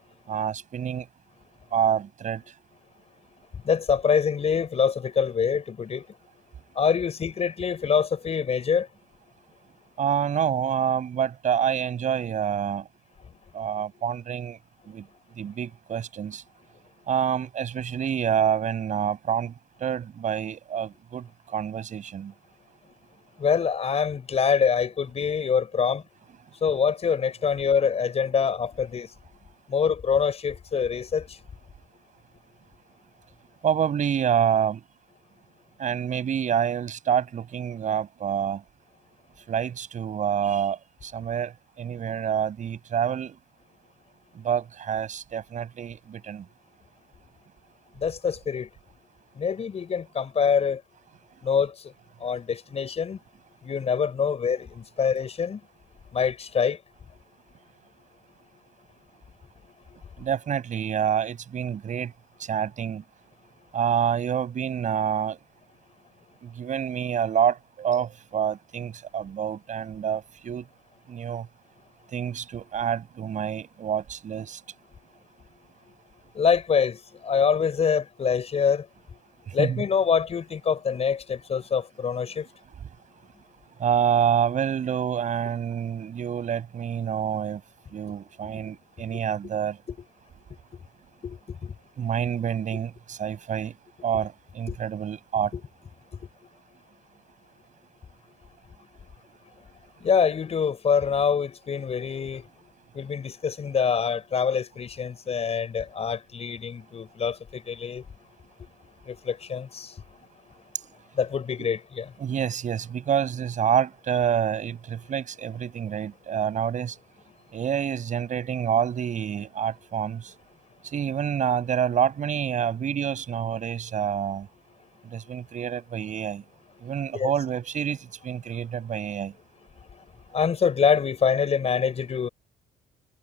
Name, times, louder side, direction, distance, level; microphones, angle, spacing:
voice 1, 0.3-1.1 1.7-2.4 10.0-12.9 13.5-14.6 14.9-15.0 15.4-16.4 17.1-19.5 19.8-22.3 33.6-34.8 35.8-38.6 39.5-43.4 44.3-46.4 60.2-62.1 62.4-63.0 63.7-65.4 66.4-70.6 71.1-71.5 72.1-74.6 79.6-79.8 83.8-87.6 87.9-89.8 92.0-93.7 94.0-95.5 112.2-117.0 117.5-120.3 120.9-124.5 125.1-126.4 126.8-129.3, right 8 dB, 45° right, 7.6 m, -27 dB
voice 2, 3.6-6.0 6.7-8.9 23.4-26.0 26.6-29.1 29.7-31.4 48.0-48.7 49.4-50.8 51.4-51.9 52.2-53.2 53.6-55.6 56.1-56.8 76.3-78.9 79.5-82.5 91.2-91.7 94.7-94.8 95.5-95.6 100.0-102.5 102.9-108.0 109.0-110.0 111.2-112.1 127.1-127.3 130.3-132.3, left 6 dB, 40° left, 6.6 m, -25 dB
cardioid pair, 110°, 17 cm